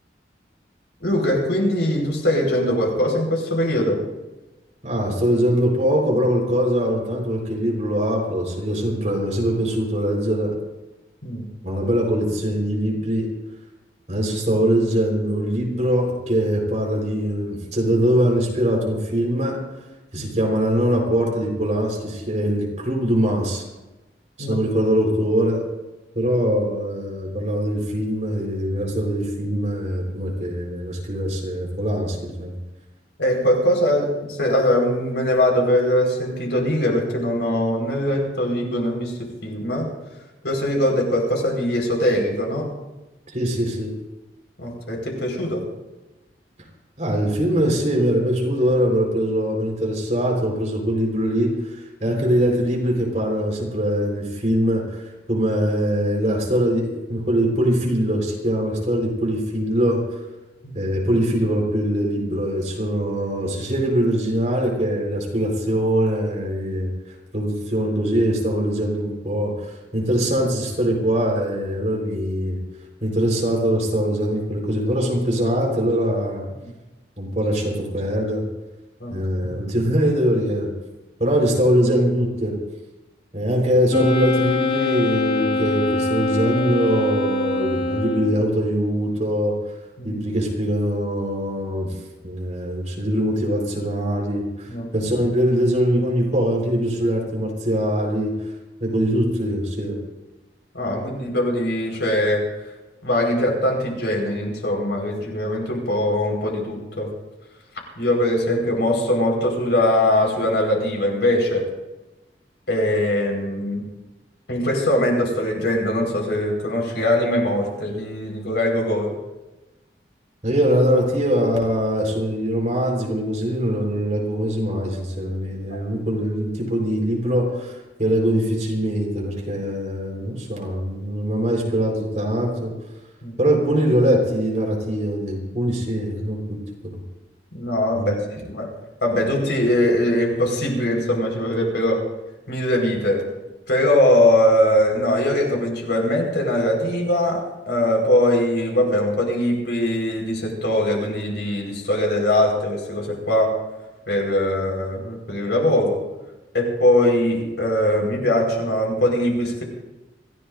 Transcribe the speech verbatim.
Luca, e quindi tu stai leggendo qualcosa in questo periodo? Ah, sto leggendo poco, però qualcosa, ogni tanto qualche libro lo apro, sì, io sempre, mi è sempre piaciuto leggere, Mm. ho una bella collezione di libri. Adesso stavo leggendo un libro che parla di, cioè da dove hanno ispirato un film che si chiama La nona porta di Polanski, che è il Club Dumas, se non mi Mm. ricordo l'autore, però eh, parlava del film, e della storia del film, eh, come che la scrivesse Polanski, cioè. Eh, qualcosa, se- allora, me ne vado per aver sentito dire perché non ho né letto il libro né visto il film, però se ricordo è qualcosa di esoterico, no? Sì, sì, sì. Ok, ti è piaciuto? Ah, il film sì, mi era piaciuto, allora mi ero preso, mi ero interessato, ho preso quel libro lì e anche degli altri libri che parlano sempre nel film, come la storia di, quello di Polifillo, si chiama la storia di Polifillo, eh, Polifillo proprio il libro, e ci sono sia il libro originale che la spiegazione, e traduzione, così stavo leggendo un po'. È interessante queste storie qua e allora mi, mi è interessato, allora stavo leggendo quelle cose, però sono pesanti, allora un po' lasciato perdere, Ok. eh, ultimamente perché, però li stavo leggendo tutte. E anche sono degli altri libri che, che sto leggendo, libri di autoaiuto, libri che spiegano, eh, sì, libri motivazionali, Ok. piacciono anche leggere ogni, ogni cosa, anche libri sulle arti marziali, ecco di tutto, sì. Ah, quindi proprio di, cioè, vari tra tanti generi, insomma, leggi veramente un po', un po' di tutto. Io per esempio mosso molto sulla, sulla narrativa, invece, ehm, in questo momento sto leggendo, non so se conosci Anime Morte di Nicolai Gogol. E io la narrativa sui romanzi, quelle cose lì, non, non leggo quasi mai, sinceramente. È l'unico il tipo di libro che leggo difficilmente perché, non so, non mi ha mai ispirato tanto. Però alcuni li ho letti narrativi, alcuni sì, non tutti però. No, vabbè, sì, ma- vabbè, tutti è, è possibile, insomma, ci vorrebbero mille vite. Però, eh, no, io leggo principalmente narrativa, eh, poi, vabbè, un po' di libri di settore, quindi di, di storia dell'arte, queste cose qua, per, eh, per il lavoro. E poi, eh, mi piacciono un po' di libri scritti.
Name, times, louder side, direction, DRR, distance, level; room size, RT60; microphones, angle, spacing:
voice 1, 1.0-4.0 11.2-11.4 20.1-20.3 24.4-24.6 33.2-39.9 40.4-42.7 44.6-45.6 52.1-52.2 60.6-60.8 79.0-79.1 90.0-90.2 94.7-94.9 100.7-102.4 103.0-107.1 108.0-111.7 112.7-113.8 114.5-119.2 125.7-125.8 133.2-133.3 137.5-138.7 139.0-142.0 142.5-143.2 143.7-153.5 154.1-156.0 156.5-159.6, left 1 dB, 80° left, 0 dB, 4.8 m, -21 dB
voice 2, 4.8-10.6 11.6-13.3 14.1-19.6 20.1-23.6 24.4-25.6 26.1-32.6 43.3-43.9 47.0-51.8 52.0-55.0 55.3-60.0 60.7-66.9 67.3-72.6 73.0-76.4 77.2-78.4 79.1-80.7 81.2-82.6 83.3-89.5 90.0-91.9 92.2-94.7 94.9-98.3 98.8-100.0 120.4-127.7 128.0-132.7 133.4-136.6 136.8-137.0 137.9-138.2, equal, 40° right, -1 dB, 4.4 m, -22 dB
Wind instrument woodwind instrument, 83.9-88.5, left 2 dB, 30° left, 1.1 m, -23 dB
26.0 x 15.5 x 2.6 m, 1.1 s
head